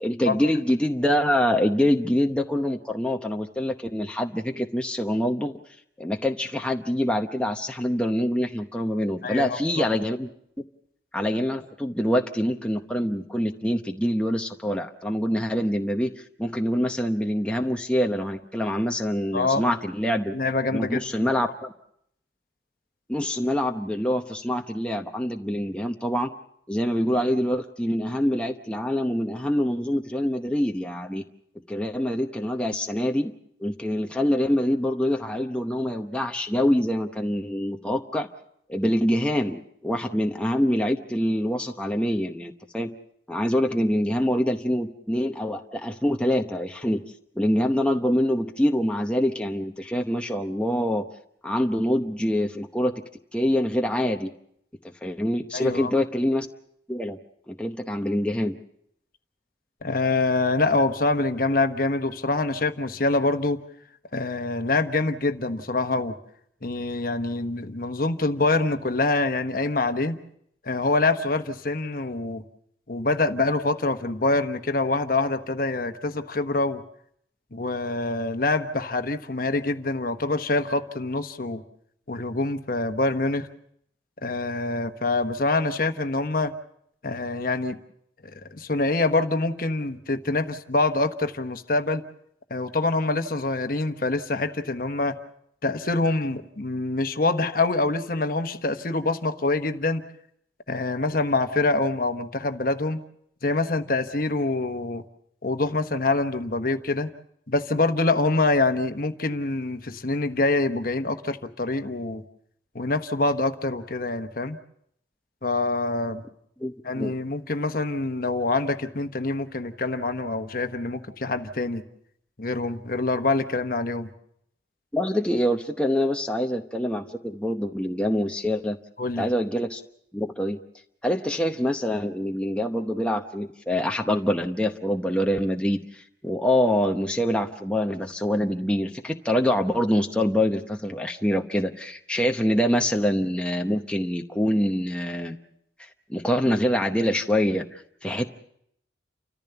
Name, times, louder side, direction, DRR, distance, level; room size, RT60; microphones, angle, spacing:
voice 1, 0.0-5.5 6.0-10.3 11.1-20.3 20.7-21.7 23.1-26.3 26.7-31.2 31.7-33.3 33.6-38.3 38.7-42.9 43.3-47.0 47.4-51.1 51.4-53.0 53.3-54.3 55.0-56.5 56.9-57.2 57.5-58.6 116.6-117.2 124.9-128.8 129.2-129.8 130.1-130.6 131.0-145.4 145.8-148.3, equal, 5° left, 3 dB, 0.8 m, -25 dB
voice 2, 9.2-9.8 19.3-19.6 20.3-21.3 55.5-55.9 59.8-63.6 64.1-66.1 66.6-70.2 70.6-72.4 72.9-76.8 77.5-81.6 82.1-83.5 84.2-86.5 87.0-87.8 88.2-92.0 92.5-95.2 95.6-100.0 100.7-103.0 103.4-105.0 105.4-107.1 107.5-112.2 112.7-114.6 115.4-116.2 116.8-121.8 122.4-124.1 129.0-129.2, left 2 dB, 50° left, 8 dB, 1.1 m, -25 dB
29.5 x 14.5 x 6.8 m, 0.71 s
head